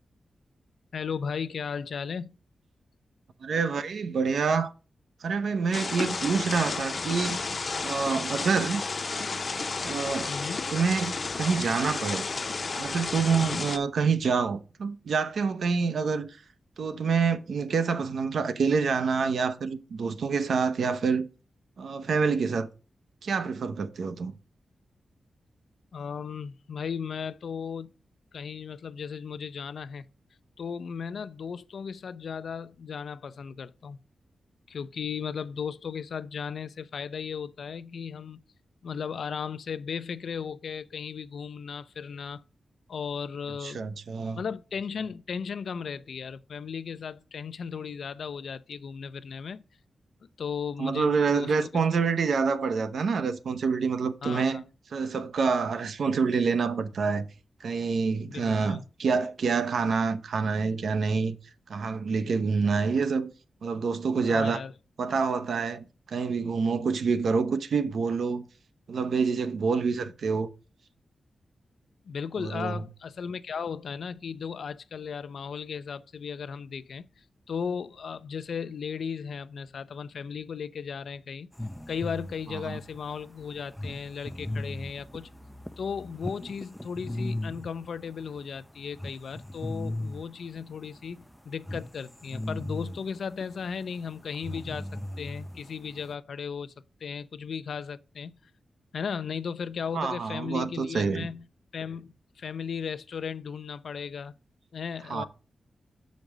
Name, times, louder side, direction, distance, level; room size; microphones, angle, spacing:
voice 1, 0.9-2.4 10.3-10.6 13.4-13.7 25.9-27.9 28.3-30.0 30.6-34.0 34.7-38.4 38.8-42.4 42.9-43.8 44.3-49.6 50.4-51.7 54.2-54.6 58.2-58.8 64.3-64.7 72.0-81.5 81.9-85.3 85.8-94.9 95.2-96.7 97.0-98.3 98.9-101.4 101.7-104.3 104.7-105.2, left 6 dB, 65° left, 0.5 m, -36 dB
voice 2, 3.4-4.7 5.2-7.4 7.8-8.8 9.8-10.3 10.7-12.2 12.8-16.4 16.8-21.3 21.8-22.7 23.2-24.3 43.6-44.4 50.8-54.6 54.9-57.3 57.6-61.4 61.7-63.3 63.6-64.6 65.0-68.4 68.9-70.5 72.4-72.8 82.5-82.8 99.9-101.3 105.1-105.2, right 5 dB, 70° right, 0.7 m, -27 dB
sound 1, 5.7-13.8, left 4 dB, 35° left, 0.7 m, -32 dB
sound 2, 81.6-90.2 90.6-96.1, left 1 dB, 5° left, 0.3 m, -38 dB
6.4 x 5.2 x 6.0 m
wide cardioid pair, 155°, 0 cm